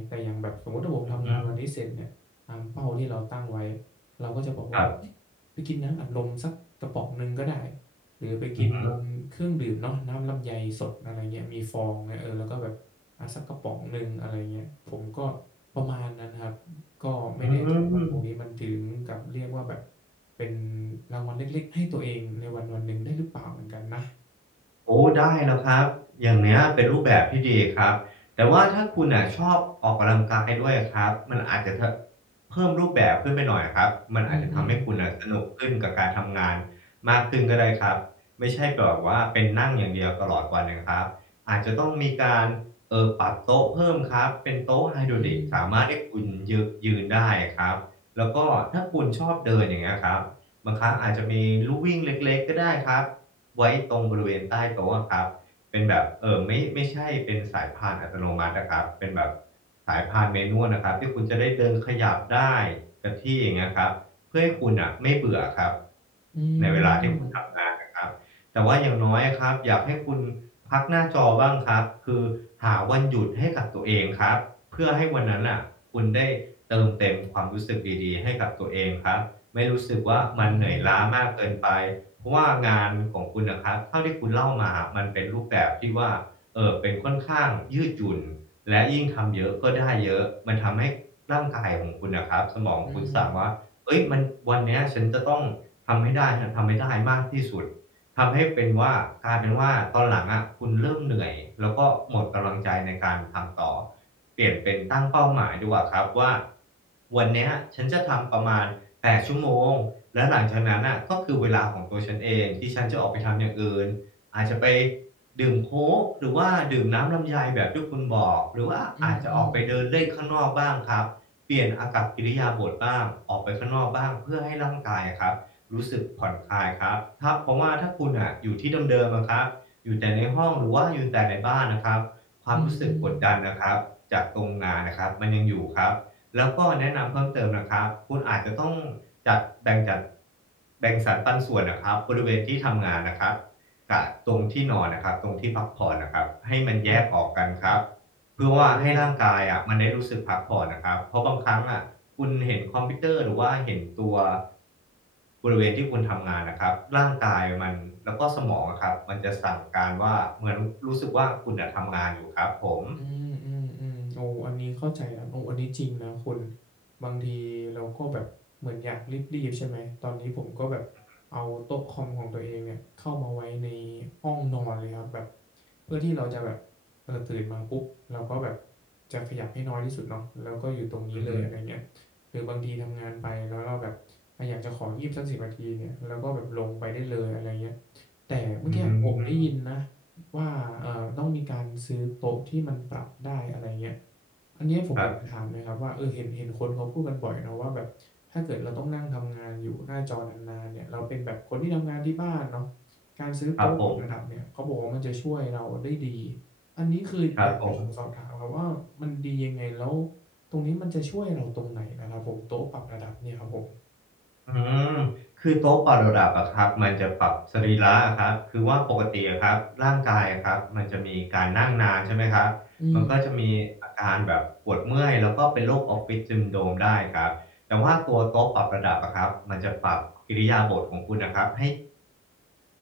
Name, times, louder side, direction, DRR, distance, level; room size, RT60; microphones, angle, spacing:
voice 1, 0.0-2.1 2.5-3.8 4.2-4.9 5.6-6.5 6.9-7.7 8.2-12.7 13.2-15.3 15.7-19.8 20.4-24.1 34.3-34.9 45.1-45.6 66.3-67.3 80.1-80.9 92.8-93.4 119.0-119.7 132.5-133.2 146.9-147.1 148.6-149.0 163.0-166.5 167.0-168.2 168.6-170.8 171.3-175.2 175.9-176.5 177.1-177.8 178.1-178.5 179.1-182.0 182.3-183.9 184.4-189.8 190.3-193.9 194.6-202.6 203.2-206.3 206.8-210.1 210.5-213.7 222.8-223.2, equal, 25° left, 0 dB, 0.8 m, -31 dB
voice 2, 1.3-1.6 4.7-4.9 8.6-8.9 17.4-18.2 24.9-28.0 28.4-31.9 32.5-36.6 37.0-38.0 38.4-41.1 41.5-42.6 42.9-47.8 48.2-50.2 50.6-53.1 53.5-55.3 55.7-59.3 59.9-62.8 63.0-63.9 64.3-65.7 66.6-67.1 67.5-68.1 68.5-70.3 70.7-72.3 72.6-74.4 74.7-75.6 75.9-76.4 76.7-79.2 79.5-81.9 82.2-86.2 86.5-88.3 88.7-90.9 91.3-93.5 93.9-95.5 95.9-97.6 98.2-103.8 104.4-106.4 107.1-108.7 109.0-109.8 110.1-113.9 114.3-114.9 115.3-121.1 121.5-125.4 125.7-129.5 129.8-132.0 132.5-133.8 134.1-136.0 136.3-138.9 139.3-140.0 140.8-143.3 143.9-147.8 148.4-151.8 152.2-154.4 155.4-157.9 158.2-163.0 181.1-181.5 188.8-189.4 195.0-195.1 203.6-204.0 207.4-207.9 214.5-215.1 215.4-222.5 222.9-223.7 224.0-227.3 227.7-230.0 230.3-231.7, right 1 dB, 75° right, 0 dB, 1.0 m, -24 dB
2.8 x 2.5 x 3.3 m, 0.42 s
head